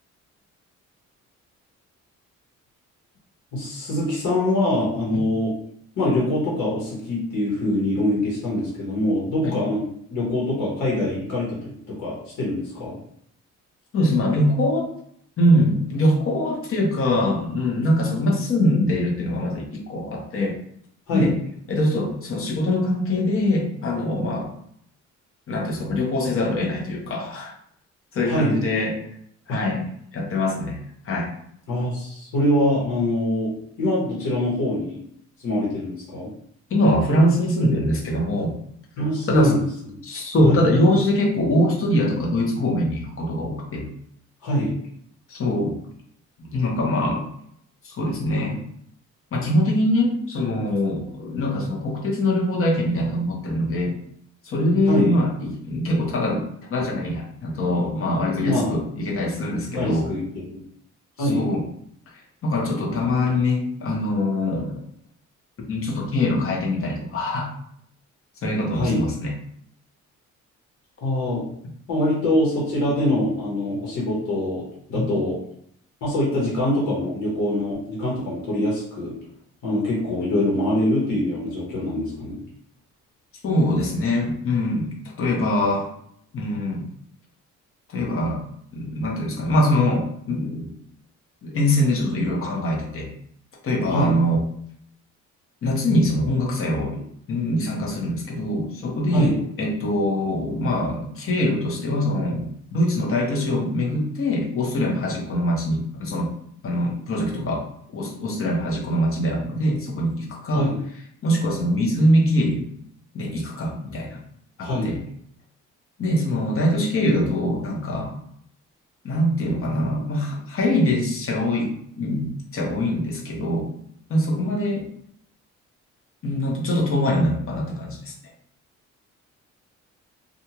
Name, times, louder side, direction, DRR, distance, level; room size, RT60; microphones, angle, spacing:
voice 1, 3.5-5.5 6.0-9.8 10.1-13.0 21.1-21.3 28.3-28.6 29.5-29.6 31.7-33.5 33.8-35.0 35.4-36.3 39.0-39.6 40.5-40.7 44.4-44.7 54.9-55.2 58.4-58.8 59.7-60.2 60.5-60.6 61.2-61.4 68.7-69.1 71.0-71.4 71.9-75.4 76.0-79.1 79.6-82.4 93.9-94.1 99.1-99.4 110.5-110.8 114.6-114.9, left 1 dB, 90° left, -6 dB, 1.2 m, -24 dB
voice 2, 13.9-14.9 15.4-20.6 21.1-21.3 21.7-24.5 25.5-27.5 28.1-29.0 29.5-29.8 30.1-30.8 31.0-31.3 36.7-38.5 39.3-39.5 40.0-43.9 45.3-45.8 46.4-47.2 47.8-48.6 49.3-53.9 54.4-56.4 56.7-60.1 61.2-61.6 62.4-64.7 65.6-67.5 68.4-69.3 75.0-75.1 83.4-84.9 85.2-85.9 86.3-86.8 87.9-88.4 88.7-90.7 91.4-93.1 93.6-94.4 95.6-97.0 97.3-106.3 106.6-110.7 111.2-112.6 113.1-114.2 114.6-115.0 116.0-118.2 119.0-123.7 124.1-124.9 126.2-128.1, left 1 dB, 45° left, -1 dB, 0.9 m, -23 dB
2.6 x 2.3 x 2.9 m, 0.68 s
cardioid pair, 90°, 30 cm